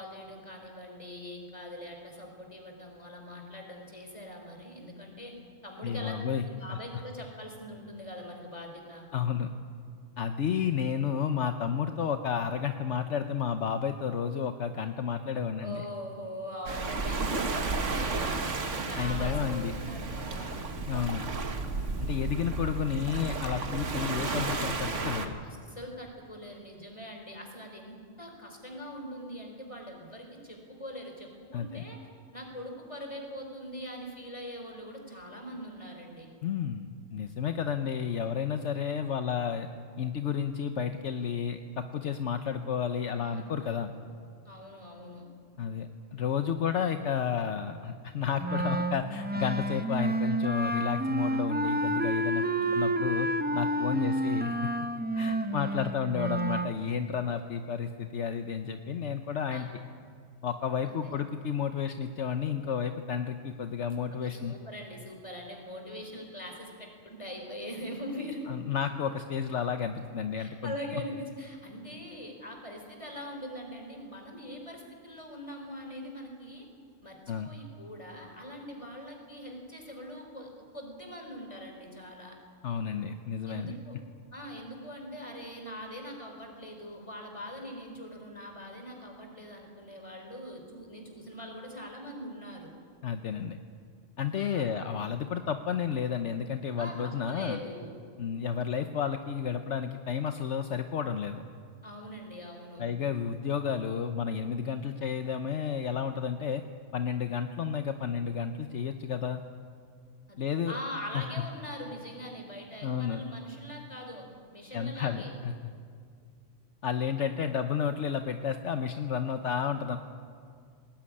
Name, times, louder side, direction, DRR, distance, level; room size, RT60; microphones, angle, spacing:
voice 1, 0.0-5.3 5.6-6.2 6.4-9.0 15.6-18.3 18.5-20.7 25.4-32.0 32.3-36.3 43.2-44.1 44.4-45.3 52.4-52.7 53.9-54.3 55.2-55.6 59.5-59.7 60.9-61.2 64.1-68.4 70.4-76.7 77.0-82.4 83.5-84.0 84.3-92.7 94.3-94.7 96.8-97.9 101.8-102.8 110.3-110.4 110.7-114.2 114.5-115.3, equal, 25° left, 2 dB, 4.4 m, -42 dB
voice 2, 5.8-6.4 6.7-6.8 9.1-9.5 10.2-15.9 19.0-19.7 20.9-21.2 22.0-25.3 31.5-31.8 36.4-39.7 40.0-43.9 45.6-52.4 52.7-54.7 55.2-59.7 60.4-64.5 68.5-70.7 77.3-77.5 82.6-83.7 93.0-93.6 94.2-97.6 98.2-101.4 102.8-106.6 106.9-109.4 110.4-110.8 111.1-111.2 112.8-113.2 114.7-115.5 116.8-120.0, left 7 dB, 70° left, 8 dB, 1.2 m, -31 dB
Waves surf, 16.7-25.3, right 3 dB, 75° right, 1.9 m, -33 dB
Wind instrument woodwind instrument, 48.4-56.7, right 1 dB, 10° right, 0.5 m, -30 dB
20.0 x 19.0 x 9.9 m, 2.2 s
omnidirectional pair, 1.3 m